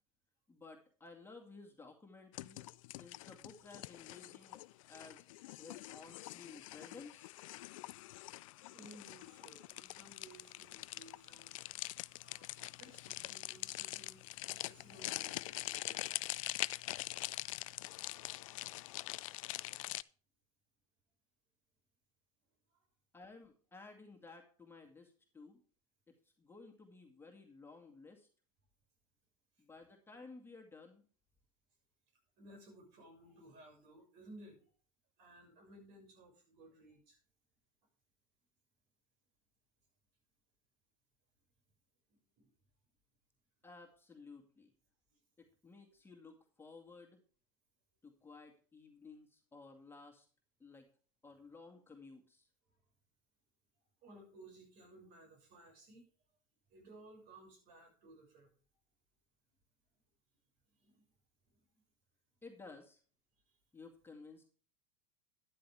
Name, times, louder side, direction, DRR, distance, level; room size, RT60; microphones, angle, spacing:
voice 1, 0.5-2.7 3.0-4.6 4.9-5.2 5.6-7.3 23.1-25.6 26.1-28.3 29.6-31.0 43.6-44.7 45.4-47.2 48.0-50.3 50.6-50.9 51.2-52.5 62.4-63.0 63.7-64.4, left 4 dB, 10° left, 2 dB, 2.2 m, -55 dB
sound 1, 2.3-20.0, left 18 dB, 65° left, 0.4 m, -44 dB
voice 2, 8.7-11.6 12.1-14.2 14.5-16.1 32.4-34.7 35.2-37.2 42.1-42.5 54.0-56.1 56.7-58.5 60.8-61.0 61.7-61.8 63.5-63.6, right 1 dB, 55° right, 2 dB, 6.6 m, -58 dB
12.5 x 10.5 x 3.6 m, 0.41 s
hypercardioid pair, 85°, 18 cm